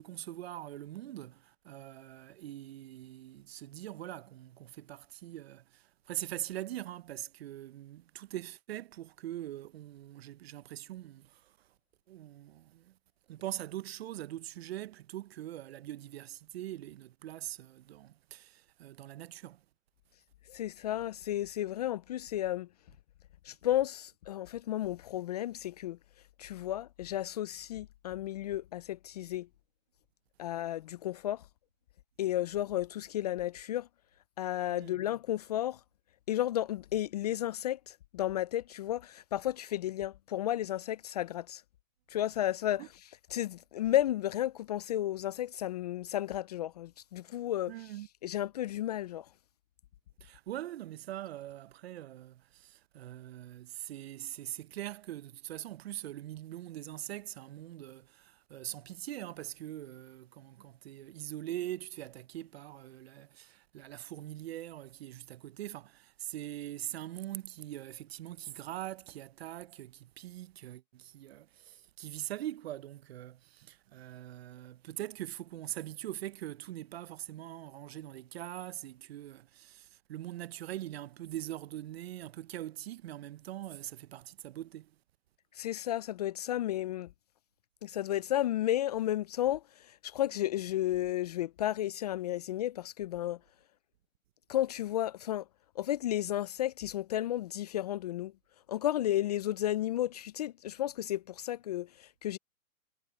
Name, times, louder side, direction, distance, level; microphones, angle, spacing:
voice 1, 0.0-11.7 12.1-13.0 13.3-19.6 23.5-23.6 34.7-35.0 42.8-42.9 47.7-48.1 50.2-85.0, right 13 dB, 45° right, 0.8 m, -42 dB
voice 2, 20.5-22.7 23.4-26.0 26.4-29.5 30.4-31.4 32.2-33.9 34.4-35.8 36.3-41.6 42.1-42.8 43.3-47.7 48.2-49.3 85.5-87.1 87.8-93.4 94.5-95.4 95.8-98.3 98.7-102.4, left 13 dB, 30° left, 0.5 m, -33 dB
hypercardioid pair, 135°, 42 cm